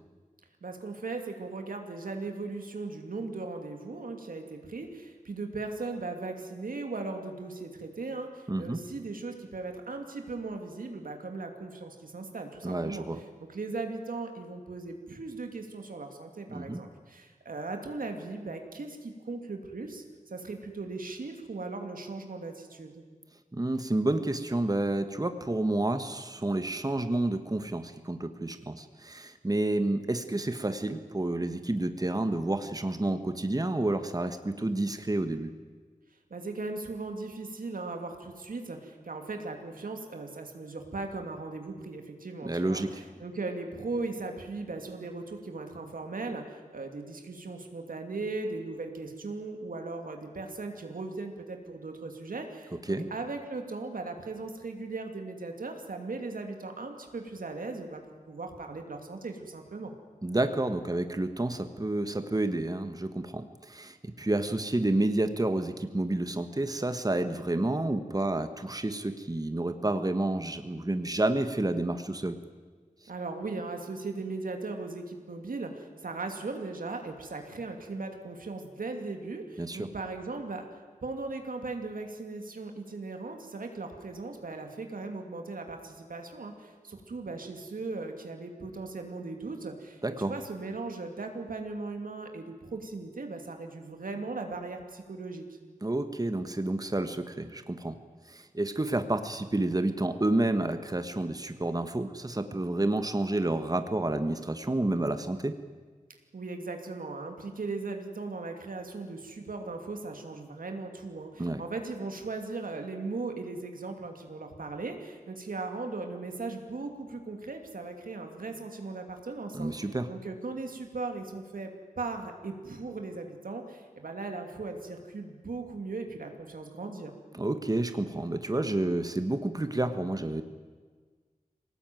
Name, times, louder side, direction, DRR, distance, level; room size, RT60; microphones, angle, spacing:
voice 1, 0.6-13.1 13.4-23.0 36.3-42.8 43.2-59.9 73.1-80.7 81.0-95.4 106.3-121.7 122.0-127.2, right 3 dB, 90° right, 4 dB, 2.7 m, -38 dB
voice 2, 8.5-8.8 12.6-13.2 16.5-16.8 23.5-35.5 42.4-43.0 52.9-53.1 60.2-72.4 79.6-79.9 90.0-90.3 95.8-98.0 98.3-105.6 111.4-111.6 119.5-120.1 127.3-130.4, right 2 dB, 25° right, 9 dB, 1.5 m, -30 dB
22.5 x 18.5 x 9.3 m, 1.5 s
cardioid pair, 45°, 14 cm